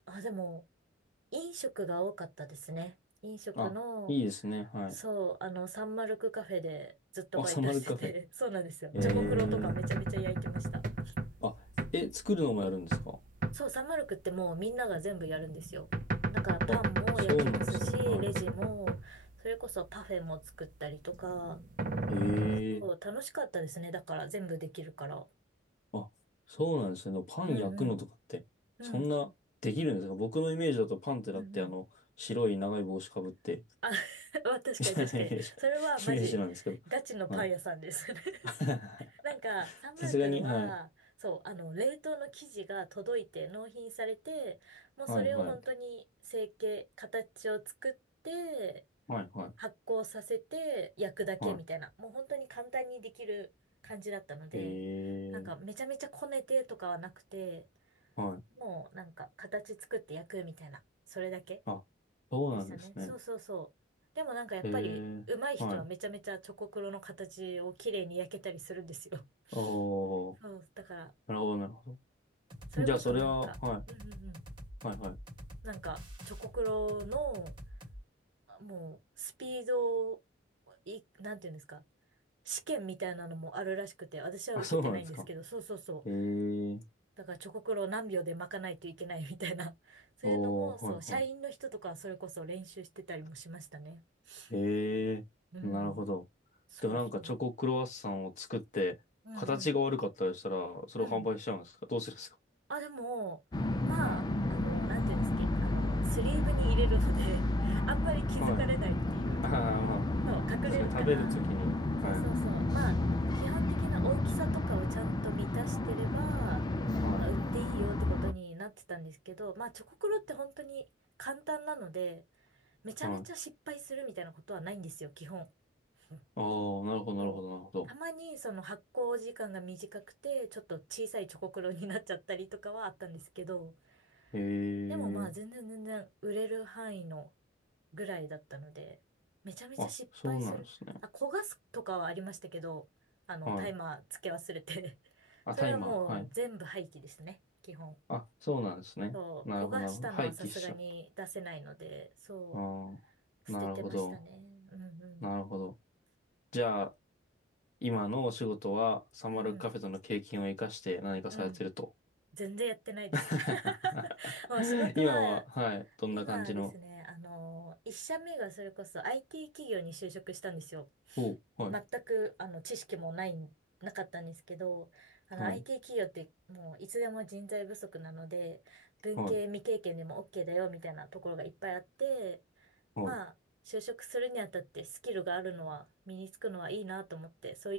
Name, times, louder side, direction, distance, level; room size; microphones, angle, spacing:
voice 1, 0.1-0.6 1.3-2.9 3.2-4.1 4.9-11.1 13.5-15.9 16.3-21.6 22.8-25.2 27.5-28.0 28.8-29.0 31.3-31.7 33.8-36.4 36.9-38.5 39.2-40.9 41.2-46.0 46.3-47.9 48.2-48.8 49.6-53.5 53.8-54.8 55.3-57.6 58.6-60.8 61.1-61.6 62.5-63.7 64.1-65.0 65.3-69.2 69.5-69.7 70.4-71.1 72.7-73.5 73.9-74.4 75.6-76.0 76.2-77.5 78.5-80.2 80.7-81.8 82.5-86.0 87.2-94.0 94.3-94.5 95.5-96.0 96.7-97.3 99.3-99.7 101.0-101.3 102.7-103.4 103.8-104.2 104.5-109.4 110.3-111.4 112.0-112.9 113.3-116.6 117.2-120.8 121.2-122.2 122.8-125.5 126.1-126.2 127.2-127.4 127.9-133.7 134.9-137.3 137.9-139.0 139.4-140.6 141.1-142.8 143.3-144.9 145.2-147.4 147.7-147.9 149.1-152.6 153.6-155.3 159.3-159.7 161.3-161.6 162.4-165.4 166.1-171.2 171.7-173.5 173.8-182.4 183.0-183.3 183.7-187.7, right 3 dB, 80° right, 1.0 m, -38 dB
voice 2, 4.1-4.9 7.4-8.1 8.9-9.7 11.4-11.5 11.9-13.2 16.7-16.8 17.3-18.3 22.1-22.8 25.9-26.1 26.5-28.0 28.3-28.4 28.8-29.3 29.6-31.8 32.2-33.6 34.8-35.5 36.1-36.8 37.3-37.4 38.4-39.0 40.0-40.7 45.1-45.5 49.1-49.5 51.4-51.6 54.5-55.5 58.2-58.4 61.7-61.8 62.3-63.1 64.6-65.2 65.6-65.8 69.5-70.3 71.3-72.0 72.8-73.8 74.8-75.2 84.6-85.0 86.0-86.8 90.2-91.2 94.5-95.2 95.6-96.2 96.8-99.0 99.3-102.3 104.0-104.2 108.4-108.6 109.4-110.0 110.7-111.7 112.0-112.2 117.0-117.3 123.0-123.2 126.4-127.9 134.3-135.3 139.8-139.9 140.2-140.8 143.4-143.7 145.5-146.3 148.1-149.2 149.4-150.7 152.5-153.0 153.5-154.2 155.2-155.7 156.5-156.9 157.8-161.9 163.1-164.0 164.5-166.7 171.2-171.7 175.4-175.6 179.2-179.3 183.0-183.1, left 2 dB, 40° left, 1.1 m, -34 dB
sound 1, 9.0-13.1 13.4-13.9 14.7-20.7 21.1-22.6, right 2 dB, 45° right, 0.5 m, -34 dB
sound 2, 72.5-78.0, equal, 25° right, 1.4 m, -47 dB
sound 3, 103.5-118.3, left 2 dB, 20° left, 0.4 m, -31 dB
3.6 x 3.1 x 2.8 m
head